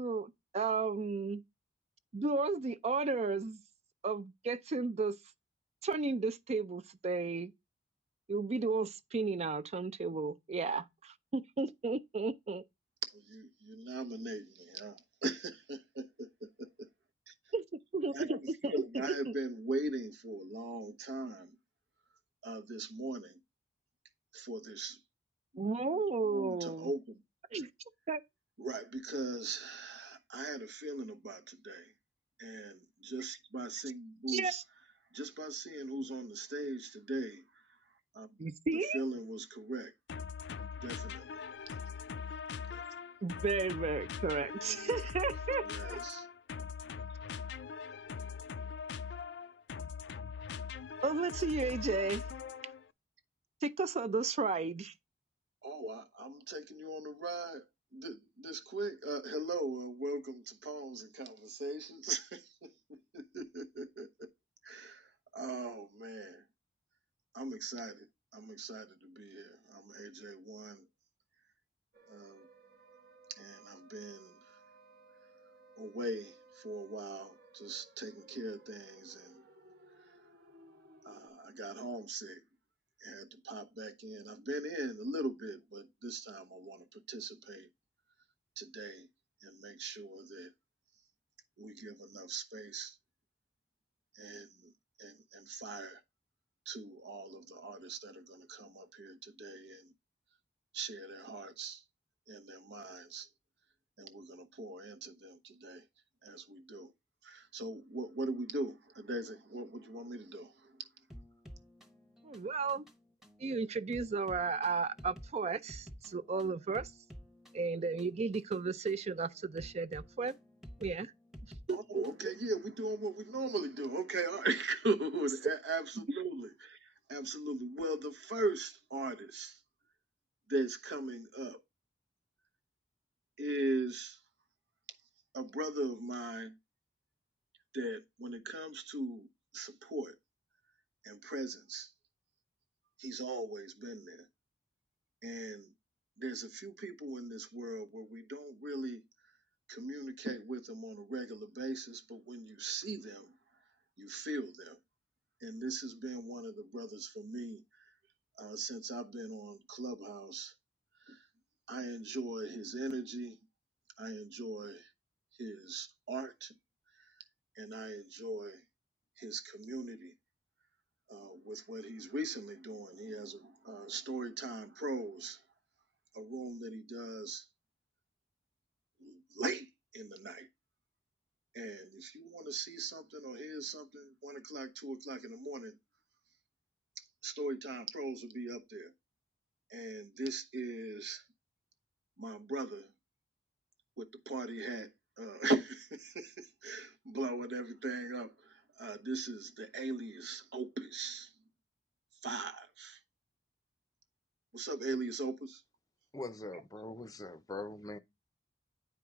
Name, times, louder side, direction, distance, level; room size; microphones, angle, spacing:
voice 1, 0.0-1.4 2.1-3.6 4.0-5.2 5.8-7.5 8.3-12.6 17.5-17.6 17.9-18.7 19.1-19.3 25.6-26.9 27.5-27.7 28.1-28.2 34.3-34.6 38.4-39.0 43.2-46.0 51.0-52.2 53.6-54.9 112.2-112.9 113.4-116.9 117.5-120.3 120.8-121.1 121.7-122.0, right 4 dB, 40° right, 0.4 m, -34 dB
voice 2, 13.1-16.9 17.3-17.4 18.1-21.6 22.4-23.4 24.3-25.0 25.9-27.2 28.6-31.9 32.4-34.5 35.1-37.8 38.1-38.4 38.7-39.9 40.7-41.4 42.7-42.8 44.7-44.9 45.6-46.3 55.6-64.3 64.6-66.4 67.3-70.9 72.1-72.5 73.3-74.6 75.8-79.4 80.1-80.2 81.0-82.4 83.0-87.7 88.6-89.1 89.4-90.5 91.6-93.0 94.1-94.7 95.0-96.0 96.7-99.9 100.7-101.8 102.3-103.3 104.0-105.8 106.2-106.9 107.2-110.8 121.7-129.6 130.5-131.6 133.4-134.2 135.3-136.5 137.7-140.2 141.0-141.9 143.0-144.3 145.2-145.7 146.2-149.0 149.7-153.3 154.0-154.8 155.4-157.9 158.4-160.5 161.1-161.3 161.7-163.4 164.0-164.9 165.4-166.5 167.0-167.1 167.5-168.6 169.2-170.1 171.1-175.4 176.1-177.5 179.0-180.5 181.5-185.8 187.0-188.9 189.7-191.2 192.2-192.9 194.0-201.3 202.2-203.0 204.5-205.6, right 2 dB, 75° right, 1.0 m, -40 dB
sound 1, 40.1-52.9, left 6 dB, 75° left, 0.4 m, -42 dB
sound 2, 71.9-81.3, right 2 dB, 60° right, 1.2 m, -61 dB
sound 3, 111.1-122.3, equal, ahead, 0.9 m, -53 dB
voice 3, 206.1-208.0, left 2 dB, 20° left, 0.6 m, -43 dB
9.1 x 4.6 x 3.6 m
head